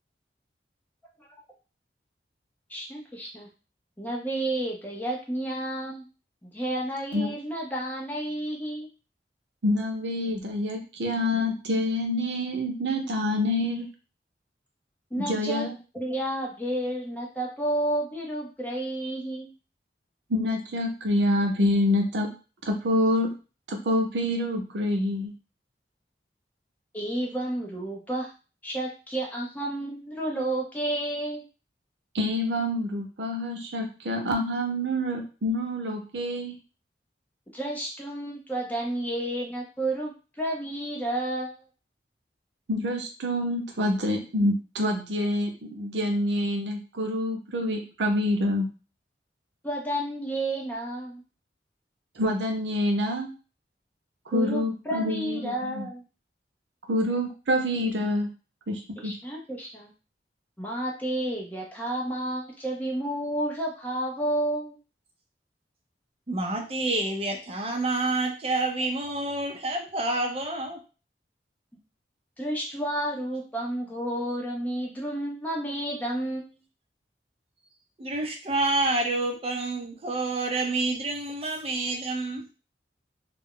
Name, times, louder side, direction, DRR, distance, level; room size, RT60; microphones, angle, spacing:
voice 1, 2.7-3.5 4.0-6.1 6.4-8.9 15.1-15.7 15.9-19.5 26.9-28.3 28.6-31.4 37.5-40.1 40.4-41.6 49.6-51.2 54.3-56.0 59.0-59.9 60.6-64.8 72.4-76.6, right 1 dB, 10° left, -2 dB, 0.6 m, -31 dB
voice 2, 9.6-13.9 15.1-15.7 20.3-22.3 22.7-23.3 23.7-25.3 32.1-36.5 42.7-48.7 52.2-53.3 54.3-55.9 56.9-58.3 58.7-59.1, left 1 dB, 85° right, 3 dB, 0.6 m, -27 dB
voice 3, 66.3-70.8 78.0-82.5, right 2 dB, 35° right, 2 dB, 0.6 m, -28 dB
2.3 x 2.0 x 3.6 m, 0.33 s
head